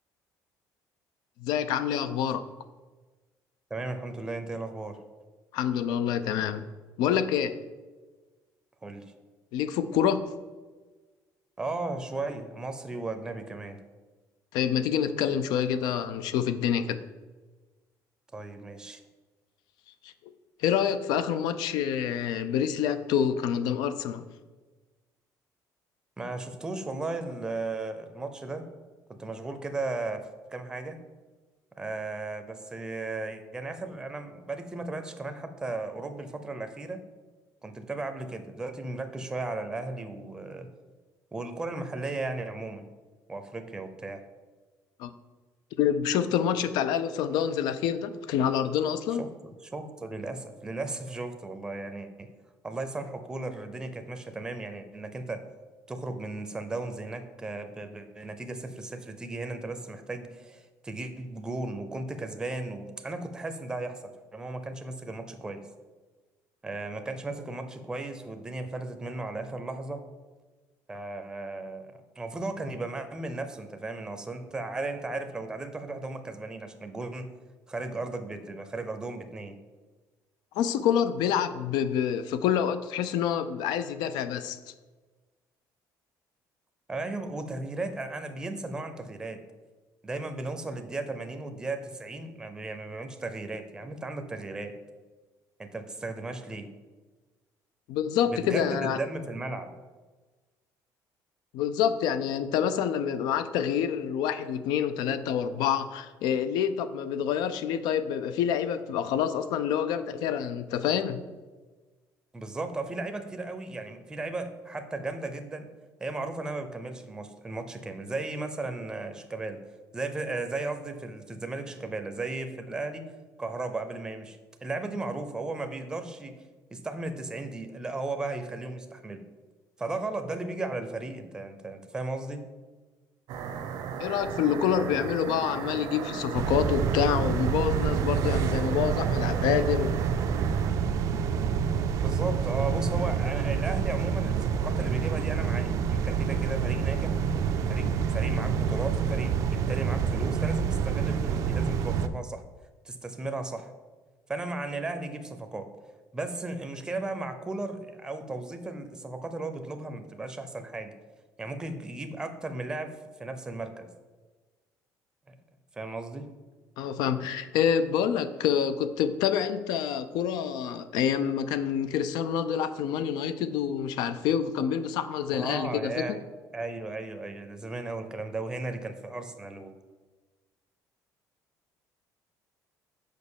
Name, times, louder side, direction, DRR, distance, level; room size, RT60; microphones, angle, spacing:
voice 1, 1.4-2.5 5.5-6.7 7.0-7.5 9.5-10.2 14.5-17.0 20.0-20.1 20.6-24.3 45.0-45.1 45.8-49.2 80.6-84.6 97.9-99.0 101.5-111.2 134.0-140.0 166.8-176.0, left 9 dB, 80° left, 12 dB, 0.6 m, -27 dB
voice 2, 3.7-5.0 8.8-9.1 11.6-13.8 18.3-19.0 26.2-28.7 29.1-31.0 31.8-37.0 37.6-40.7 41.3-42.9 43.3-44.2 49.2-52.3 52.6-55.4 55.9-65.6 66.6-70.0 70.9-71.9 72.2-77.3 77.7-79.6 86.9-89.4 90.0-94.7 95.6-96.7 98.3-99.7 112.3-115.7 116.0-119.6 119.9-123.0 123.4-126.4 126.7-129.2 129.8-132.4 142.0-147.2 147.7-152.4 152.8-153.7 154.3-155.7 156.1-160.9 161.4-163.9 165.3-165.4 165.7-166.3 175.3-176.2 176.5-179.7, right 2 dB, 10° right, 7 dB, 0.6 m, -35 dB
sound 1, 133.3-140.7, right 7 dB, 70° right, 0.8 m, -36 dB
sound 2, 136.3-152.1, right 7 dB, 50° right, 0.4 m, -27 dB
6.5 x 5.2 x 7.1 m, 1.3 s
cardioid pair, 170°, 7 cm